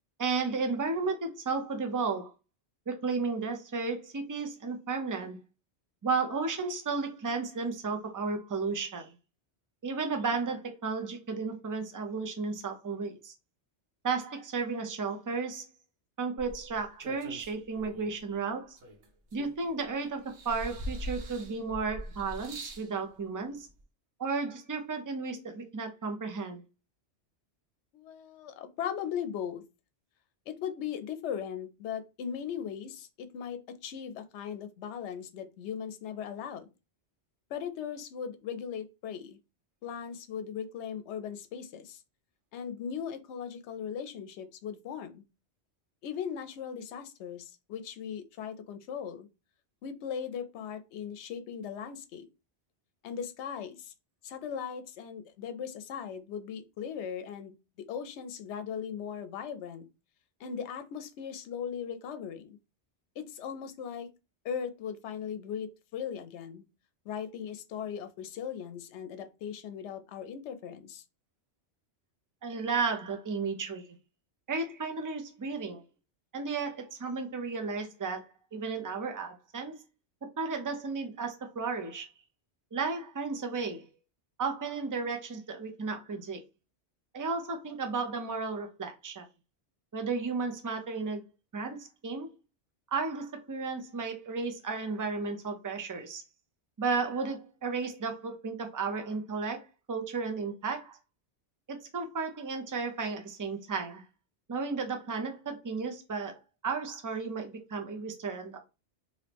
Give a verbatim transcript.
And the environment itself would evolve, reclaiming deserts, cities, and farmland, while oceans slowly cleanse themselves of our pollution. Even abandoned technology could influence evolution in subtle ways. Plastic serving as shelters, concrete That structures is shaping migration routes. like Do you think the Earth of the far future could be more balanced without humans? Or just different in ways that we cannot comprehend? Well, uh, probably both. It would be different, but in many ways, it might achieve a kind of balance that humans never allowed. Predators would regulate prey, plants would reclaim urban spaces, and new ecological relationships would form. Even natural disasters, which we try to control, we play their part in shaping the landscape. And the skies, satellites, and debris aside, would be clearer and the oceans gradually more vibrant and the atmosphere slowly recovering. It's almost like Earth would finally breathe freely again, writing a story of resilience and adaptation without our interference. I love that imagery. Earth finally is breathing, and yet it's humbling to realize that even in our absence, the planet doesn't need us to flourish. Life finds a way, often in directions that we cannot predict. I also think about the moral reflection. Whether humans matter in a grand scheme, our disappearance might raise our environmental pressures. But would it erase the footprint of our intellect, culture, and impact? It's comforting and terrifying at the same time, knowing that the planet continues, but our story might become a whisper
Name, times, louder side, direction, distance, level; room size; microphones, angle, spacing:
voice 1, 0.2-2.3 2.9-5.4 6.0-9.1 9.8-13.3 14.0-15.6 16.2-18.8 19.3-23.7 24.2-26.6 72.4-73.9 74.5-75.8 76.3-78.3 78.5-79.8 80.4-82.1 82.7-83.8 84.4-86.4 87.1-89.3 89.9-91.2 91.5-92.3 92.9-96.2 96.8-99.6 99.9-101.0 101.7-104.0 104.5-108.6, right 4 dB, 25° right, 0.4 m, -33 dB
sound 1, 16.4-18.2 18.8-19.8 20.3-22.9 23.8-23.9, right 1 dB, 75° right, 1.1 m, -42 dB
voice 2, 27.9-29.6 30.5-36.7 37.5-39.4 39.8-42.0 42.5-45.2 46.0-49.3 49.8-52.3 53.0-53.9 54.2-57.5 57.9-59.9 60.4-62.6 63.2-64.1 64.4-66.6 67.1-71.0, left 8 dB, 80° left, 0.8 m, -38 dB
3.3 x 2.7 x 2.9 m
omnidirectional pair, 1.2 m